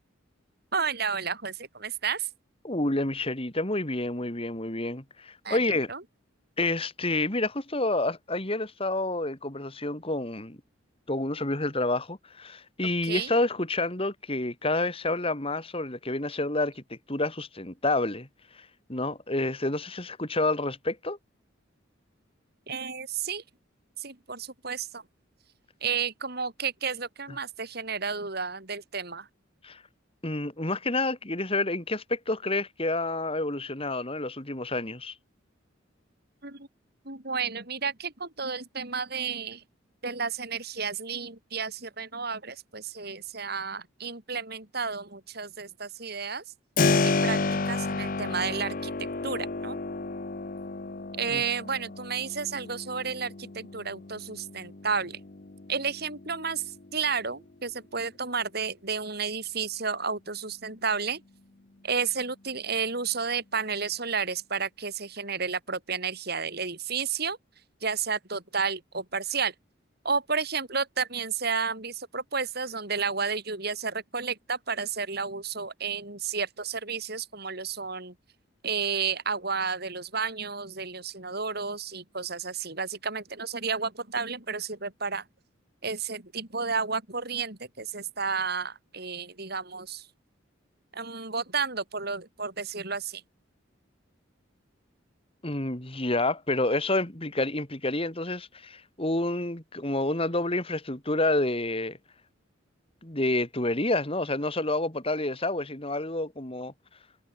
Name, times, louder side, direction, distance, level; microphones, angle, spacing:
voice 1, 0.7-2.3 5.4-5.6 5.9-6.0 13.0-13.4 22.7-23.4 24.0-25.0 25.8-29.3 36.4-36.7 37.0-39.6 40.0-46.4 47.0-47.4 47.6-49.8 51.2-55.2 55.7-61.2 61.8-67.4 67.8-69.5 70.0-78.1 78.6-85.3 85.8-90.1 90.9-93.2, right 5 dB, 50° right, 4.5 m, -32 dB
voice 2, 2.6-5.9 6.6-10.6 11.1-18.3 18.9-21.2 29.6-29.8 30.2-35.1 51.3-51.4 95.4-102.0 103.0-106.7, left 2 dB, 30° left, 2.8 m, -29 dB
Keyboard (musical), 46.8-57.4, left 3 dB, 45° left, 0.9 m, -31 dB
head